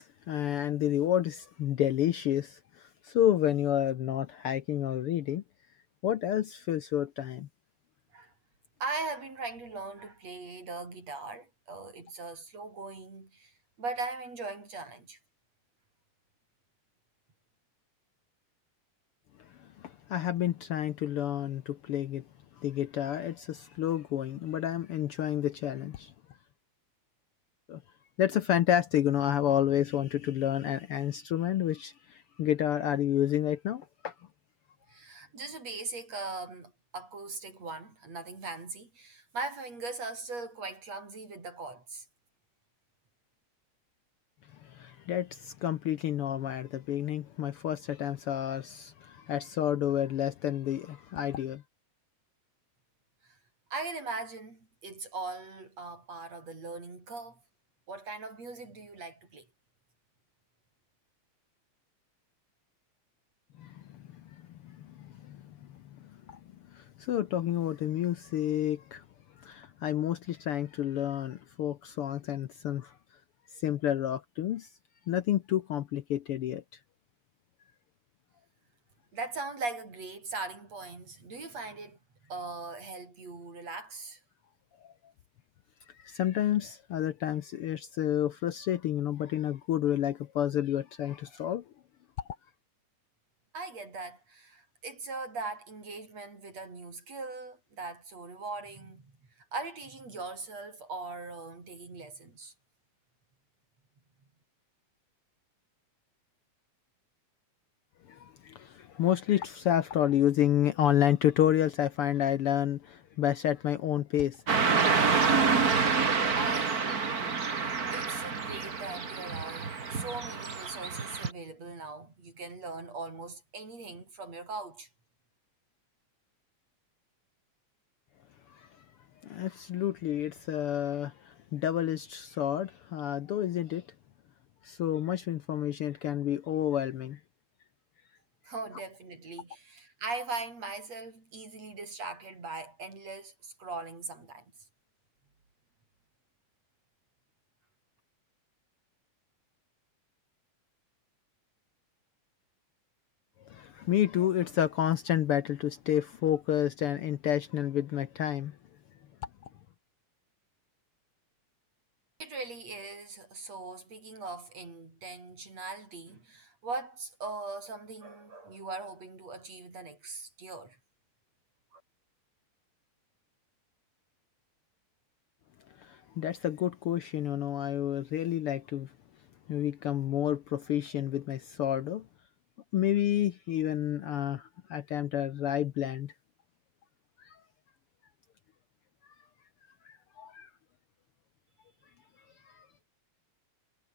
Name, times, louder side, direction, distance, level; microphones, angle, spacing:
voice 1, 0.0-5.4 6.0-7.5 19.4-22.3 22.6-26.1 27.7-27.8 28.2-34.1 44.5-51.6 63.6-66.4 66.7-69.0 69.4-73.0 73.5-74.7 75.1-76.6 84.8-84.9 86.0-91.6 108.1-114.4 128.5-128.8 129.2-133.9 134.6-137.2 153.4-158.6 175.8-178.9 179.5-182.1 182.7-186.1 187.2-187.4 189.8-190.5 192.4-192.7, left 11 dB, 65° left, 1.4 m, -30 dB
voice 2, 8.8-13.5 13.8-15.2 34.9-42.1 53.3-53.4 53.7-57.4 57.9-59.5 79.1-82.0 82.3-84.2 93.5-99.1 99.4-102.5 116.3-124.9 138.5-144.5 162.2-170.8 171.7-171.8, right 3 dB, 60° right, 7.2 m, -40 dB
Car passing by / Traffic noise roadway noise, 114.5-121.3, right 5 dB, 30° right, 2.4 m, -28 dB
omnidirectional pair, 3.4 m